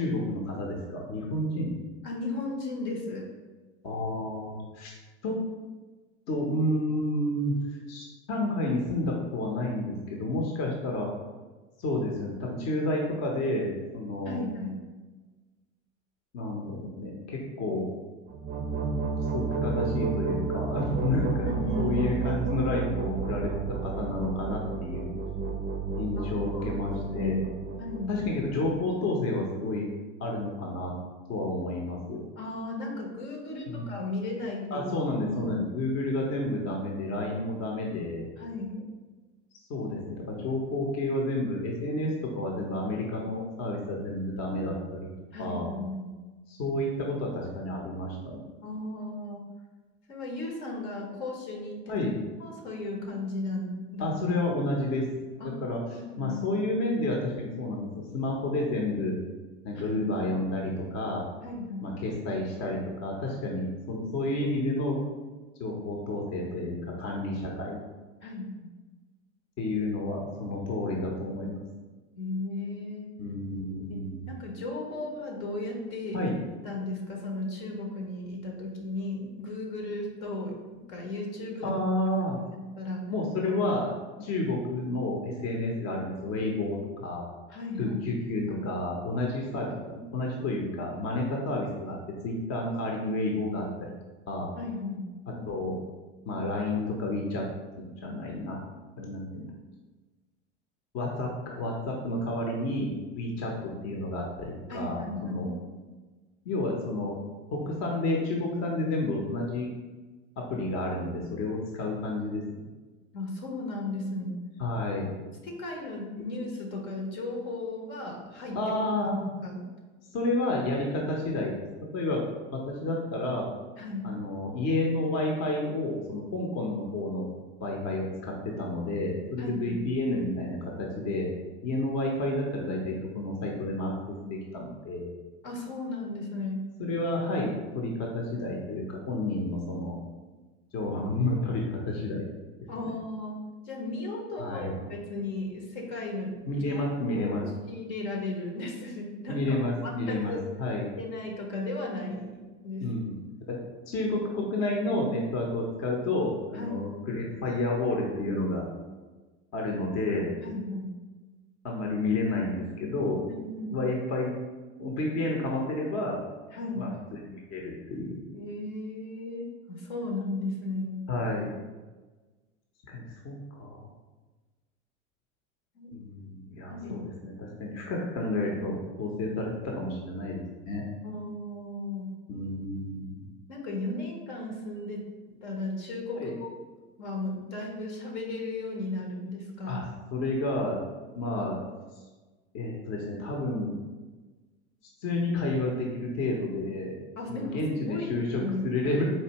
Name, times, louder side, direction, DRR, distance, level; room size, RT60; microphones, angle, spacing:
voice 1, 0.0-1.8 3.8-4.9 5.2-5.4 6.3-11.1 11.8-14.4 16.3-17.9 19.3-21.5 21.8-23.5 23.8-25.2 26.0-27.4 28.1-29.9 30.2-30.9 31.3-32.2 33.5-33.9 34.7-38.2 39.7-45.1 45.4-45.7 46.6-48.4 51.9-52.2 54.0-55.1 55.6-57.9 58.1-59.2 59.6-61.3 61.8-65.0 65.6-67.8 69.6-71.6 73.2-74.5 76.1-76.4 81.6-82.4 83.1-83.9 84.2-87.3 87.8-89.7 89.9-92.0 92.2-93.7 94.3-94.5 95.3-95.8 96.3-97.4 97.8-98.6 99.0-99.5 100.9-105.5 106.4-107.2 107.5-109.7 110.5-112.7 114.6-115.1 118.5-119.3 120.1-121.6 121.9-122.2 122.5-123.5 124.0-127.3 127.6-131.3 131.6-133.9 134.2-135.1 136.8-140.0 140.7-142.3 142.6-142.9 144.4-144.8 146.5-147.4 149.3-150.9 152.8-153.2 153.5-153.6 153.9-158.6 159.5-160.3 161.6-163.2 163.7-164.3 164.8-166.2 166.7-168.2 171.1-171.5 172.9-173.9 175.9-180.9 182.3-183.3 186.1-186.4 189.7-189.8 190.1-190.8 191.2-191.6 192.5-193.8 195.0-197.0 197.3-199.0, left 2 dB, 45° left, 0 dB, 0.8 m, -30 dB
voice 2, 2.0-3.3 14.2-14.8 21.4-22.0 26.2-26.3 26.5-26.8 27.1-27.4 27.8-28.2 32.4-34.9 35.5-35.6 38.4-38.8 45.3-46.1 48.6-49.4 50.1-52.0 52.4-54.1 55.4-55.6 56.0-56.4 59.7-60.2 61.4-61.9 68.2-68.7 72.2-73.1 73.9-76.2 76.6-81.8 82.5-83.1 87.5-88.1 94.6-95.0 104.7-105.5 113.1-114.3 115.3-118.6 119.0-119.6 123.8-124.1 129.4-129.8 135.4-136.6 142.7-143.4 143.6-149.5 149.8-150.4 150.9-152.9 156.5-156.8 160.4-160.9 163.3-163.8 166.5-166.9 168.3-171.1 175.7-176.0 176.7-177.1 181.0-182.1 183.5-185.1 185.4-186.5 187.0-189.8 197.2-198.7, left 2 dB, 70° left, 0 dB, 1.0 m, -35 dB
sound 1, 18.3-28.9, right 5 dB, 25° right, 0.4 m, -32 dB
4.4 x 2.7 x 2.9 m, 1.3 s
hypercardioid pair, 85°, 36 cm